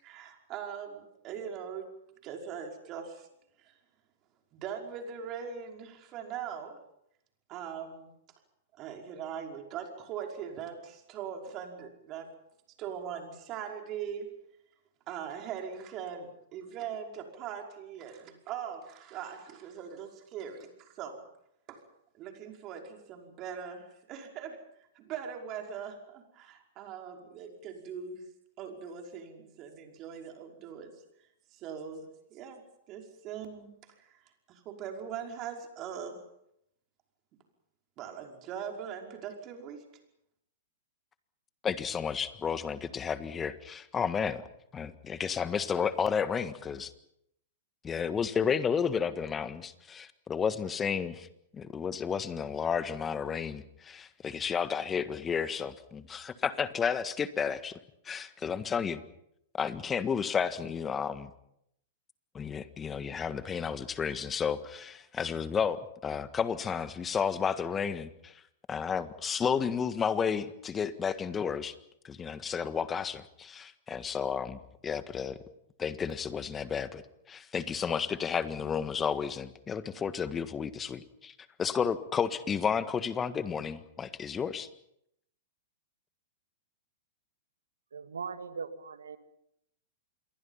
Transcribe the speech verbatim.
Um, you know, because I've just done with the rain for now. Um, uh, you know, I got caught in that storm, Sunday, that storm on Saturday, uh, heading to an event, a party, and oh gosh, it was a little scary. So, looking forward to some better, better weather. Um, that can do outdoor things and enjoy the outdoors. So yeah, this um, I hope everyone has a well enjoyable and productive week. Thank you so much, Rosemary. Good to have you here. Oh man, I I guess I missed the, all that rain because yeah, it was it rained a little bit up in the mountains, but it wasn't the same. It was it wasn't a large amount of rain that I guess y'all got hit with here. So I'm glad I skipped that actually, because I'm telling you, uh, you can't move as fast when you um when you you know you're having the pain I was experiencing. So as a result, uh, a couple of times we saw it was about to rain, and I slowly moved my way to get back indoors because you know I still got to walk Oscar. And so um yeah, but uh, thank goodness it wasn't that bad. But thank you so much. Good to have you in the room as always, and yeah, looking forward to a beautiful week this week. Let's go to Coach Yvonne. Coach Yvonne, good morning. Mike is yours. Good morning, good morning.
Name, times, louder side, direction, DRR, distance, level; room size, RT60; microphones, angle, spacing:
voice 1, 0.0-1.9 2.2-3.3 3.6-3.7 4.5-6.8 7.5-8.1 8.7-12.3 12.8-14.3 15.1-21.2 21.7-21.8 22.1-24.6 24.9-28.2 28.6-30.9 31.5-32.0 32.3-32.6 32.9-36.2 38.0-39.8, right 7 dB, 40° right, 3 dB, 5.5 m, -41 dB
voice 2, 41.6-44.5 44.7-46.9 47.8-51.3 51.5-57.8 58.0-59.0 59.6-61.3 62.3-68.4 68.7-71.7 72.0-75.4 75.8-77.0 77.3-84.7, left 6 dB, 20° left, 12 dB, 1.6 m, -32 dB
voice 3, 87.9-89.2, right 5 dB, 85° right, 10 dB, 2.0 m, -39 dB
27.5 x 22.5 x 5.8 m, 0.76 s
hypercardioid pair, 110°, 0 cm